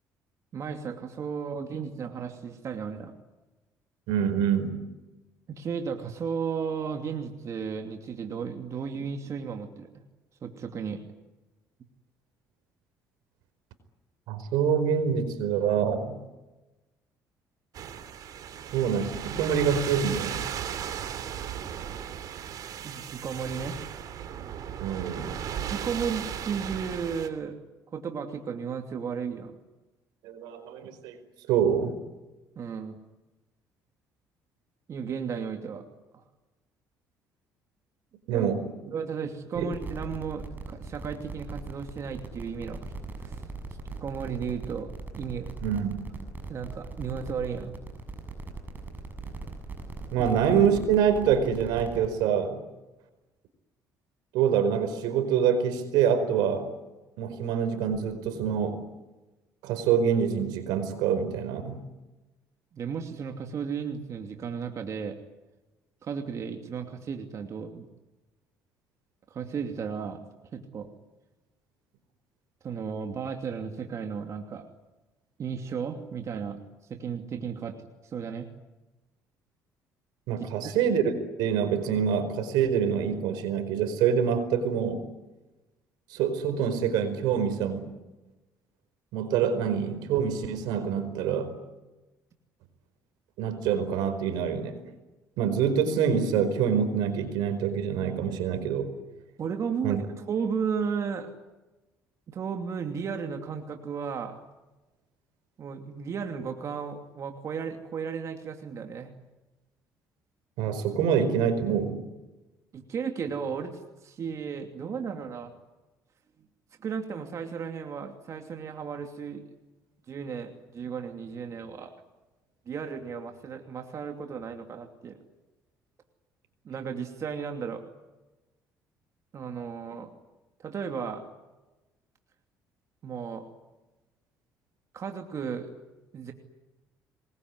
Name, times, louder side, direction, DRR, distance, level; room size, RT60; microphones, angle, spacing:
voice 1, 0.5-3.1 5.5-10.0 10.4-11.0 22.8-23.8 25.7-27.6 27.9-29.6 32.6-33.0 34.9-35.8 36.1-36.2 38.3-38.5 38.9-42.9 43.2-43.4 44.0-44.9 45.2-45.5 46.5-47.7 50.2-50.3 62.7-65.2 66.0-67.9 69.3-70.2 70.5-70.9 72.6-74.7 75.4-76.6 76.9-77.8 78.0-78.5 80.6-80.7 99.4-100.0 100.3-101.3 102.3-104.4 105.6-109.1 112.7-115.5 116.8-119.4 120.1-121.9 122.7-125.2 126.6-127.8 129.3-130.1 130.6-131.2 133.0-133.4 134.9-135.7 136.1-136.3, right 6 dB, 50° right, 4 dB, 2.7 m, -34 dB
voice 2, 4.1-4.8 14.3-16.2 18.7-20.4 24.8-25.3 30.2-31.2 31.5-31.9 38.3-38.7 39.6-39.7 45.6-46.1 50.1-52.6 54.3-56.7 57.2-58.8 59.6-61.8 80.3-85.0 86.1-88.0 89.1-91.5 93.4-94.8 95.4-98.9 99.8-100.0 110.6-112.0, right 7 dB, 85° right, 10 dB, 4.8 m, -26 dB
sound 1, 17.7-27.3, right 9 dB, 65° right, 3.3 m, -36 dB
sound 2, 39.5-52.1, right 3 dB, 25° right, 7.1 m, -40 dB
25.5 x 21.0 x 9.7 m, 1.1 s
cardioid pair, 95°, 7 cm